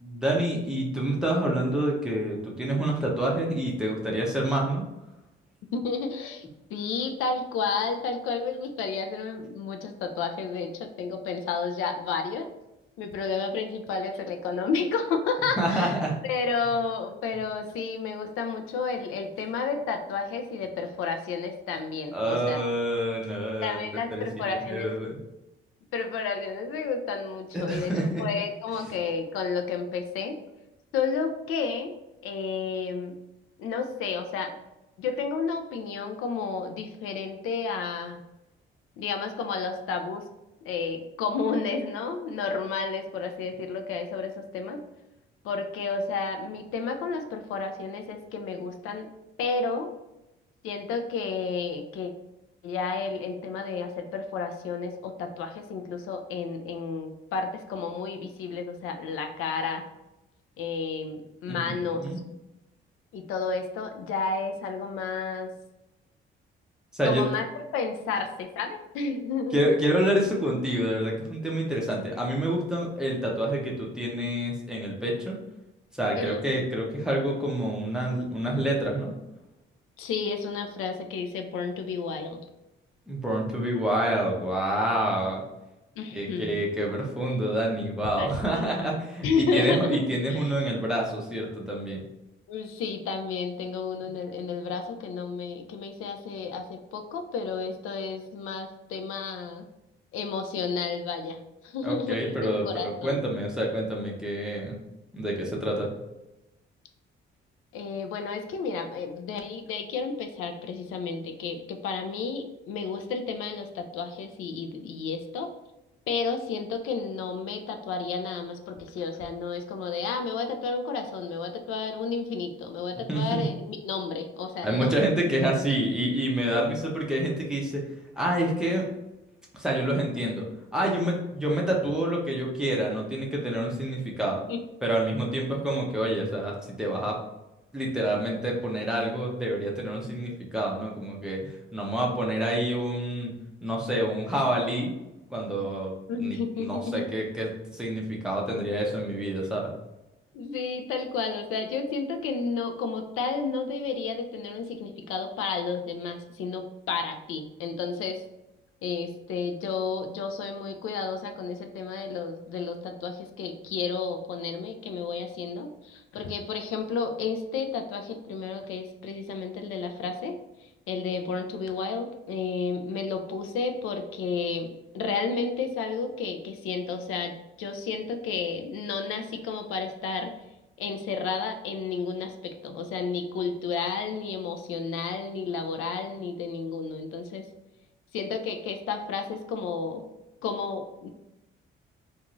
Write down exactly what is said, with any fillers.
Dani, y tú me estabas hablando de que tú tienes unos tatuajes y te gustaría hacer más, ¿no? Sí, tal cual, tal cual me gustaría hacerme muchos tatuajes. De hecho, tengo pensados ya varios. Mi problema principal es el económico, pero, pero sí, me gusta mucho el, el tema de tatuajes y de perforaciones también. O sea, Ah, no, también me las parecía perforaciones, miedo. perforaciones me gustan mucho y de hecho fue como que con lo que empecé, solo que, eh, no sé, o sea, yo tengo una opinión como diferente a, digamos, como a los tabús eh, comunes, ¿no? Normales, por así decirlo, que hay sobre esos temas. Porque, o sea, mi tema con las perforaciones es que me gustan, pero siento que, que ya el, el tema de hacer perforaciones o tatuajes incluso en, en partes como muy visibles, o sea, la cara, eh, Ujú. manos y todo esto, ya es algo más, O sea, yo como más de pensarse, ¿sabes? quiero, quiero hablar eso contigo, de verdad que es un tema interesante. A mí me gusta el tatuaje que tú tienes en el pecho. O sea, creo Sí. que, creo que es algo como una- unas letras, ¿no? Sí, es una frase que dice Born to be wild. Born to be wild, wow. Qué, Ujú, qué, qué profundo, Dani, wow. así Y tienes, y es. tienes uno en el brazo, ¿cierto? También. Sí, también tengo uno en el, en el brazo que no me, que me hice hace, hace poco, pero esto es más tema emocional, vaya, Ok, del pero, pero corazón. cuéntame, o sea, cuéntame qué, de qué se trata. Eh, bueno, es que mira, eh, de ahí, de ahí quiero empezar precisamente, que, que para mí me gusta el tema de los tatuajes y, y, y esto, pero siento que no me tatuaría nada más porque sí, o sea, no es como de, ah, me voy a tatuar un corazón, me voy a tatuar un infinito, me voy a tatuar eh, mi nombre, o sea, Hay mucha no. gente que es así y, y me da risa porque hay gente que dice, ay, es que, o sea, yo los entiendo. Ah, yo me, yo me tatúo lo que yo quiera, no tiene que tener un significado. Pero al mismo tiempo es como que, oye, o sea, si te vas a literalmente poner algo, debería tener un significado, ¿no? Como que no me voy a poner ahí un, no sé, un jabalí cuando ni- no sé qué, qué significado tendría eso en mi vida, ¿sabes? Sí, tal cual. O sea, yo siento que no, como tal, no debería de tener un significado para los demás, sino para ti. Entonces, este, yo, yo soy muy cuidadosa con ese tema de los, de los tatuajes que quiero ponerme, que me voy haciendo. Porque, por ejemplo, este tatuaje, el primero que es precisamente el de la frase, el de Born to be Wild, eh, me lo puse porque realmente es algo que, que siento. O sea, yo siento que no nací como para estar encerrada en ningún aspecto, o sea, ni cultural, ni emocional, ni laboral, ni de ninguno. Entonces, siento que, que esta frase es como, como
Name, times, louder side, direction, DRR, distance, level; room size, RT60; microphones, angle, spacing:
voice 1, 0.0-4.8 15.6-16.1 22.1-23.8 24.1-25.2 27.5-28.2 61.5-62.2 66.9-67.2 69.5-75.4 76.0-79.1 83.1-85.4 86.1-92.0 101.8-104.7 105.1-105.9 123.1-123.4 124.6-127.9 128.2-128.9 129.5-130.5 130.7-134.4 134.8-137.2 137.7-143.3 143.6-144.9 145.3-149.7, right 1 dB, 5° right, -3 dB, 0.5 m, -28 dB
voice 2, 5.7-12.5 13.0-16.0 16.2-22.6 23.6-24.9 25.9-27.9 28.2-30.4 30.9-31.9 32.2-33.1 33.6-34.5 35.0-38.2 39.0-40.2 40.6-44.8 45.4-49.1 49.4-49.9 50.6-52.1 52.6-59.8 60.6-62.0 63.1-65.5 67.0-69.6 76.2-76.4 80.0-82.4 86.0-86.6 88.2-88.7 89.2-90.0 90.3-90.5 92.5-99.7 100.1-103.2 107.7-115.5 116.1-124.9 126.5-126.7 134.5-134.6 146.1-147.0 150.3-158.2 158.8-170.4 170.9-180.3 180.8-187.5 188.1-190.0 190.4-191.1, left 5 dB, 85° left, 5 dB, 0.4 m, -31 dB
2.5 x 2.4 x 3.0 m, 0.95 s
cardioid pair, 165°, 21 cm